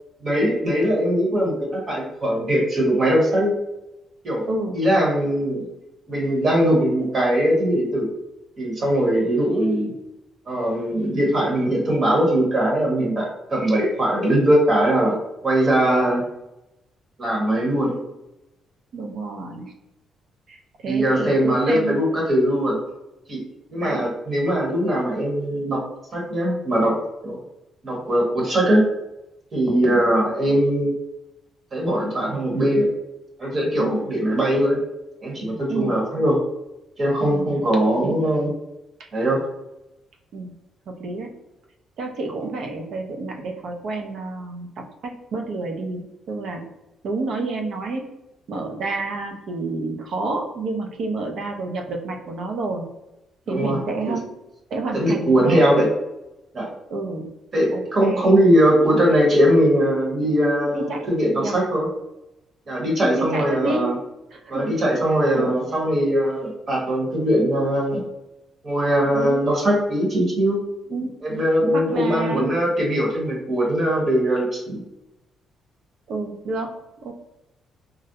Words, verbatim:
đấy đấy là em nghĩ là một cái tác hại của việc sử dụng máy đọc sách, kiểu Ừ. ý là mình, mình đang dùng một cái thiết bị điện tử thì xong rồi ví dụ mình, ờ, điện thoại mình nhận thông báo một chút cái là mình phải cầm lấy điện thoại lướt lướt cái là quay ra làm máy luôn, Đúng rồi. đi Thế uh, thì xem uh, lướt xem. Facebook các thứ luôn. Thì nhưng mà nếu mà lúc nào mà em đọc sách nhá, mà đọc đọc uh, cuốn sách ấy, thì uh, em sẽ bỏ điện thoại sang một bên, em sẽ kiểu để máy bay thôi, em chỉ có tập trung Ừ. vào sách thôi, chứ em không không có uh, đấy đâu. Ừ. Hợp lý đấy. Chắc chị cũng phải xây dựng lại cái thói quen ờ, đọc sách bớt lười đi. Tức là đúng nói như em nói ấy, mở ra thì khó nhưng mà khi mở ra rồi nhập được mạch của nó rồi thì Đúng mình rồi, sẽ sẽ hoàn sẽ bị thành cuốn theo nó. đấy. Dạ. Ừ. Thế Ok. không không đi uh, cuối tuần này chị em mình uh, đi Đi uh, chạy thư viện đọc nhỉ? sách thôi. Dạ, đi Ừ, chạy đi xong chạy rồi luôn đi. uh, vâng, đi chạy xong rồi uh, xong thì uh, tạt vào thư viện, uh, ngồi Ừ. uh, đọc sách tí chiêu chiêu. Ừ. Em uh, Hoặc cũng cũng đang là muốn uh, tìm hiểu thêm về cuốn uh, về uh, ừ được.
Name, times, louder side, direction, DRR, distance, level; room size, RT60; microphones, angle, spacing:
voice 1, 0.2-3.5 4.2-4.5 4.7-5.6 6.1-8.1 8.6-9.9 10.5-15.2 15.4-16.2 17.2-17.9 20.8-22.8 23.3-23.4 23.7-25.8 26.1-26.9 27.2-27.4 27.8-28.8 29.5-30.9 31.7-32.9 33.4-34.8 35.2-36.4 37.0-38.5 39.1-39.4 53.5-53.8 54.1-54.2 54.9-55.9 56.5-56.7 57.5-61.9 62.7-64.0 64.5-68.0 68.6-70.6 71.2-74.8, right 1 dB, 45° right, -2 dB, 1.0 m, -20 dB
voice 2, 18.9-19.7 20.5-21.9 23.8-24.0 29.8-30.1 33.8-34.0 35.7-36.0 37.3-37.5 38.0-38.2 39.0-39.1 40.3-40.5 41.0-41.3 42.0-44.7 45.0-46.6 47.0-48.0 48.5-52.9 53.5-54.3 54.7-55.7 56.9-57.3 57.7-58.4 60.7-61.1 61.4-61.6 63.0-63.9 64.3-64.7 65.3-65.6 69.1-69.4 70.9-71.1 71.7-72.5 76.1-76.7 77.0-77.1, right 3 dB, 65° right, 2 dB, 0.5 m, -29 dB
2.4 x 2.0 x 2.7 m, 0.92 s
cardioid pair, 90°, 0 cm